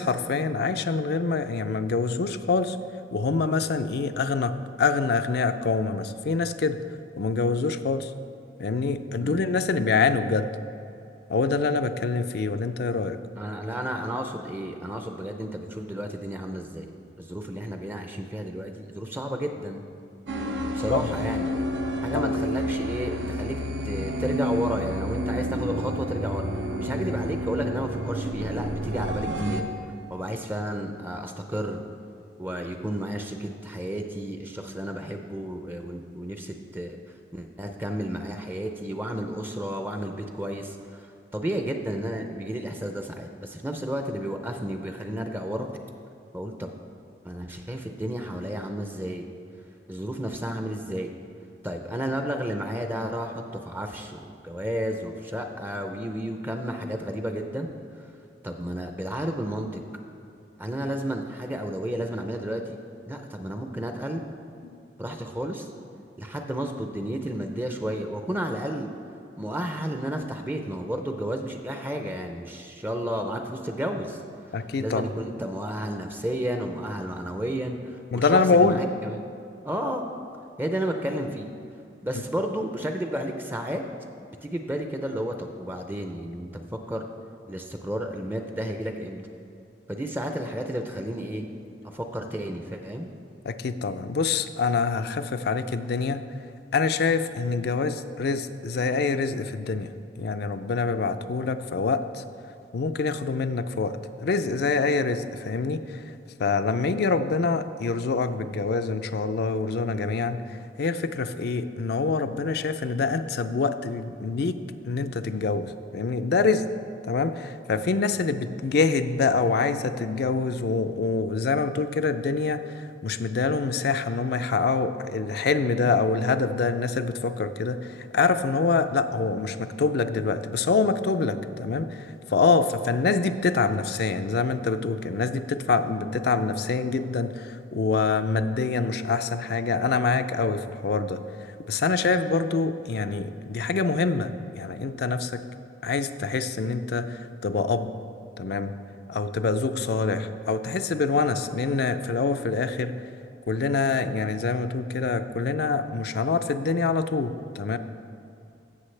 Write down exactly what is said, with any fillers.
حرفيًا عايشة من غير ما يعني ما اتجوزوش خالص، وهُم مثلًا إيه أغنى أغنى أغنياء القوم مثلًا، في ناس كده وما اتجوزوش خالص، فاهمني؟ دول الناس اللي بيعانوا بجد، هو ده اللي أنا باتكلم فيه والّا أنت إيه رأيك؟ انا لا انا انا اقصد ايه، انا اقصد بجد انت بتشوف دلوقتي الدنيا عامله ازاي، الظروف اللي احنا بقينا عايشين فيها دلوقتي ظروف صعبه جدا بصراحه يعني. حاجه ما تخلكش ايه، تخليك ت- ترجع ورا يعني. لو انت عايز تاخد الخطوه ترجع ورا. مش هكدب عليك اقول لك ان انا ما بفكرش فيها، لا بتيجي على بالي كتير، وابقى عايز فعلا استقر ويكون معايا شريكة حياتي، الشخص اللي انا بحبه ون- ونفسي ت- انها تكمل معايا حياتي، واعمل اسره واعمل بيت كويس. طبيعي جدا ان انا بيجيلي الاحساس ده ساعات، بس في نفس الوقت اللي بيوقفني وبيخليني ارجع ورا بقول طب انا شايف الدنيا حواليا عامله ازاي، الظروف نفسها عامل ازاي. طيب انا المبلغ اللي معايا ده راح احطه في عفش وجواز وفي شقه وي وي وكم حاجات غريبه جدا. طب ما انا بالعقل بالمنطق، هل انا لازما حاجه اولويه لازم اعملها دلوقتي؟ لا، طب ما انا ممكن اتقل براحتي خالص لحد ما اظبط دنيتي الماديه شويه، واكون على الاقل مؤهل ان انا افتح بيت. ما هو برضه الجواز مش اي حاجه يعني، مش يلا معاك فلوس تتجوز. أكيد لازم يكون طبعًا، انت مؤهل نفسيا ومؤهل معنويا، ما ده اللي أنا والشخص اللي معاك باقوله. كمان. اه، هي ده انا بتكلم فيه. بس برضه مش هكدب عليك، ساعات بتيجي في بالي كده اللي هو طب وبعدين، يعني انت بتفكر الاستقرار المادي ده هيجيلك امتى؟ فدي ساعات الحاجات اللي بتخليني ايه، افكر تاني، فاهم؟ أكيد طبعًا. بُص، أنا هاخفِّف عليك الدنيا، أنا شايف إن الجواز رزق زي أي رزق في الدنيا، يعني ربنا بيبعته لك في وقت وممكن ياخده منك في وقت، رزق زي أي رزق فاهمني؟ فلمّا ييجي ربنا يرزقك بالجواز إن شاء الله ويرزقنا جميعًا، هي الفكرة في إيه، إن هو ربنا شايف إن ده أنسب وقت ليك إن أنت تتجوز فاهمني؟ ده رزق تمام؟ ففي الناس اللي بتجاهد بقى وعايزة تتجوز و وزي ما بتقول كده الدنيا مش مديالهم مساحة ان هم يحققوا الحلم ده او الهدف ده. الناس اللي بتفكر كده اعرف ان هو لا، هو مش مكتوب لك دلوقتي بس هو مكتوب لك تمام. فاه ف- فالناس دي بتتعب نفسيا زي ما انت بتقول كده، الناس دي بتدفع بتتعب نفسيا جدا وماديا مش احسن حاجة. انا معاك قوي في الحوار ده، بس انا شايف برضو يعني دي حاجة مهمة. يعني انت نفسك عايز تحس ان انت تبقى اب تمام، او تبقى زوج صالح او تحس بالونس، لان في الاول في الاخر كلنا يعني زي ما تقول كده كلنا مش هنقعد في الدنيا على طول تمام.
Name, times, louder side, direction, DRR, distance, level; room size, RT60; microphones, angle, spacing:
voice 1, 0.0-2.8 3.1-6.8 7.2-8.1 8.6-10.5 11.3-13.2 20.9-21.1 22.1-22.3 74.5-75.1 78.1-78.8 82.1-82.2 93.4-96.2 96.7-102.2 102.7-106.0 106.4-116.6 117.0-145.4 145.8-147.9 148.4-148.7 149.1-153.0 153.5-157.8, left 4 dB, 60° left, 11 dB, 0.4 m, -25 dB
voice 2, 13.3-16.9 17.2-19.8 20.7-21.5 22.0-23.6 23.8-29.6 30.1-31.8 32.4-37.0 37.3-41.1 41.3-45.7 46.3-46.7 47.2-49.2 49.9-51.1 51.6-57.7 58.4-59.8 60.6-62.8 63.1-64.2 65.0-65.7 66.2-68.9 69.3-74.2 74.8-79.2 79.6-80.0 80.6-81.5 82.0-83.8 84.4-86.6 86.9-87.0 87.5-89.2 89.9-91.5 91.9-93.1, equal, 10° right, 5 dB, 0.5 m, -32 dB
sound 1, 20.3-29.6, equal, 85° right, 0.7 m, -29 dB
15.5 x 6.3 x 3.3 m, 2.7 s
head